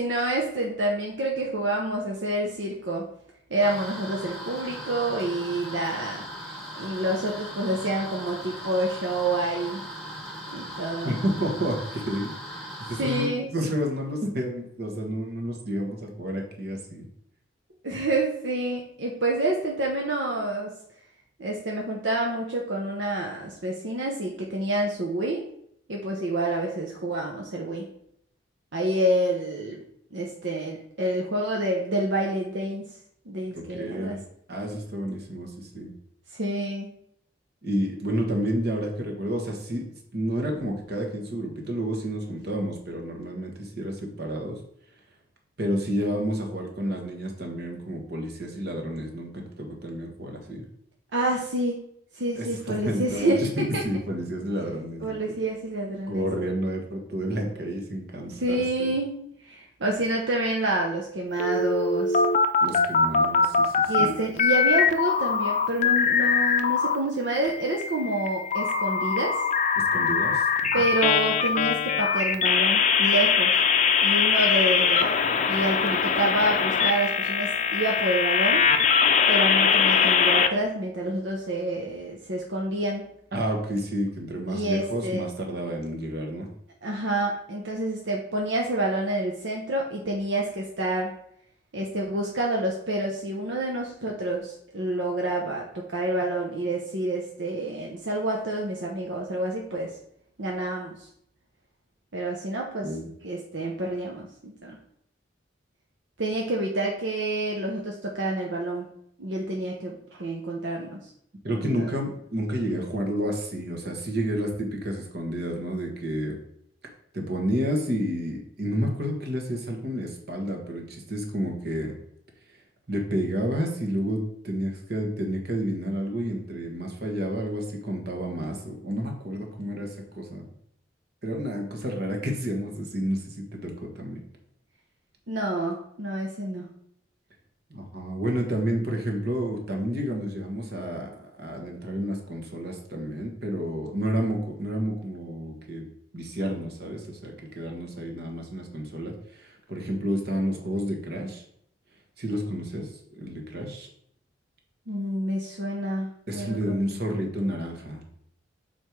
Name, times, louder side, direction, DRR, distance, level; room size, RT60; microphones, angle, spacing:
voice 1, 0.0-3.0 3.5-6.2 6.8-9.8 10.5-11.2 13.0-13.5 17.8-20.8 21.4-25.4 25.9-27.8 28.7-29.8 30.1-32.8 33.3-34.2 36.3-36.9 51.1-51.8 52.1-53.4 53.7-53.8 55.0-56.3 58.4-59.1 59.4-62.2 63.9-69.4 70.7-73.5 74.0-75.1 75.5-78.7 79.3-83.0 84.5-85.2 86.8-91.1 91.7-99.9 100.4-101.0 102.1-102.9 103.2-104.8 106.2-108.9 109.2-111.0 111.8-111.9 135.3-136.7 154.9-157.0, right 1 dB, 80° right, -1 dB, 0.9 m, -28 dB
sound 1, 3.6-13.3, equal, ahead, 1.5 m, -39 dB
voice 2, 11.0-12.3 12.9-17.1 33.5-34.2 34.5-35.9 37.6-44.6 45.6-50.7 52.3-55.2 56.1-58.9 62.6-64.2 69.8-70.8 83.3-86.5 102.8-103.1 111.4-116.4 117.1-121.9 122.9-130.5 131.2-134.2 137.7-145.9 146.1-151.4 152.2-153.9 156.3-158.0, equal, 60° right, 2 dB, 1.5 m, -30 dB
sound 2, 61.4-64.1 64.4-67.0 67.3-80.5, left 6 dB, 40° left, 0.5 m, -22 dB
6.6 x 4.3 x 4.7 m, 0.70 s
head